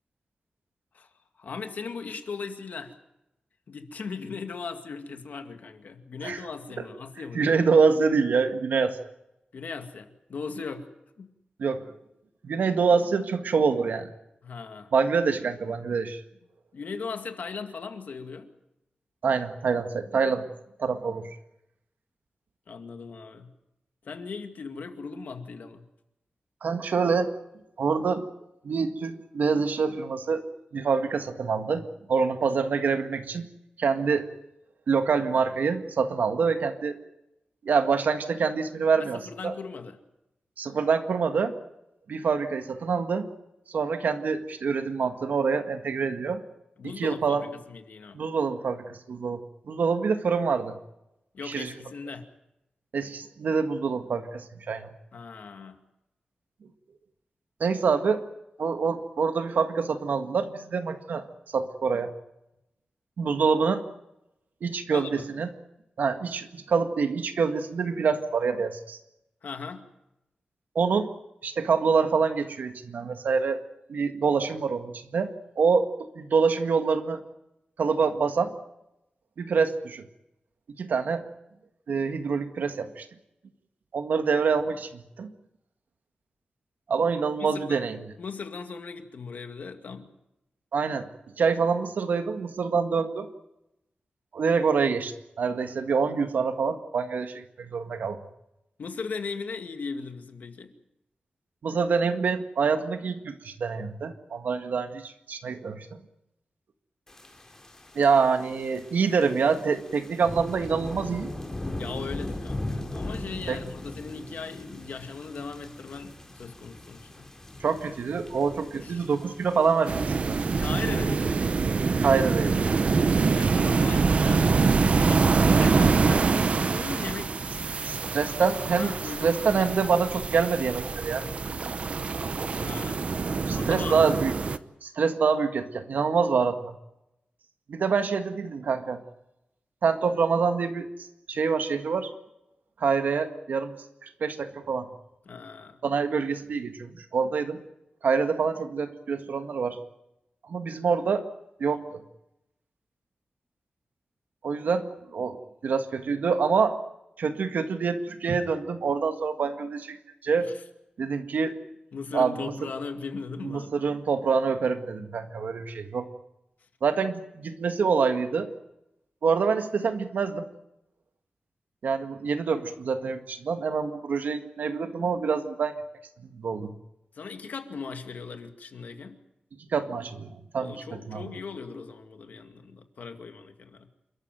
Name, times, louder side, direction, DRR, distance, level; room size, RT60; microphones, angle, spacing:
voice 1, 1.4-2.9 3.7-7.7 9.5-10.9 11.2-11.3 14.4-14.9 16.7-18.5 22.7-23.5 24.0-25.8 39.1-40.0 46.8-48.2 51.3-52.3 55.1-55.8 64.9-65.3 69.4-69.9 87.4-87.8 88.2-90.1 98.8-100.7 111.8-117.2 118.8-119.1 120.6-121.4 123.1-127.3 128.2-128.3 128.7-129.7 132.6-133.1 133.5-134.1 134.4-134.5 145.3-145.8 160.4-160.5 161.9-163.8 177.1-179.2 180.6-183.9, left 5 dB, 70° left, 6 dB, 2.2 m, -38 dB
voice 2, 7.3-9.0 11.6-11.8 12.4-14.1 14.9-16.2 19.2-20.5 20.8-21.4 26.6-27.3 27.8-28.2 28.6-30.4 30.7-33.5 33.8-34.3 34.9-37.0 37.6-39.5 40.6-41.5 42.1-43.3 43.7-46.4 47.0-47.4 48.1-50.8 51.4-51.7 52.9-54.9 57.6-58.2 58.6-61.3 61.5-62.1 63.2-63.8 64.6-65.5 66.0-69.0 70.8-71.1 71.4-73.6 73.9-77.2 77.8-78.5 79.4-80.1 80.8-81.2 81.9-83.1 83.9-85.3 86.9-88.0 90.7-91.1 91.4-93.3 94.3-98.2 101.6-106.0 108.0-111.3 113.5-113.6 117.6-120.4 122.0-122.6 127.8-128.9 129.2-131.2 133.5-134.3 134.8-136.7 137.7-139.0 139.8-140.9 141.3-142.1 142.8-143.8 144.0-144.9 145.8-147.6 148.0-149.8 150.5-151.3 151.6-152.0 154.4-155.4 155.6-156.8 157.2-160.0 160.2-160.5 161.0-161.5 162.1-162.3 163.4-166.1 166.8-168.5 169.2-170.5 171.8-175.8 176.2-176.7 179.7-181.2, right 5 dB, 90° right, 8 dB, 1.8 m, -26 dB
sound 1, 107.1-120.9, left 1 dB, 20° left, 3.7 m, -39 dB
sound 2, 119.9-134.6, right 4 dB, 50° right, 0.8 m, -25 dB
28.5 x 13.5 x 9.3 m, 0.89 s
wide cardioid pair, 150°, 3 cm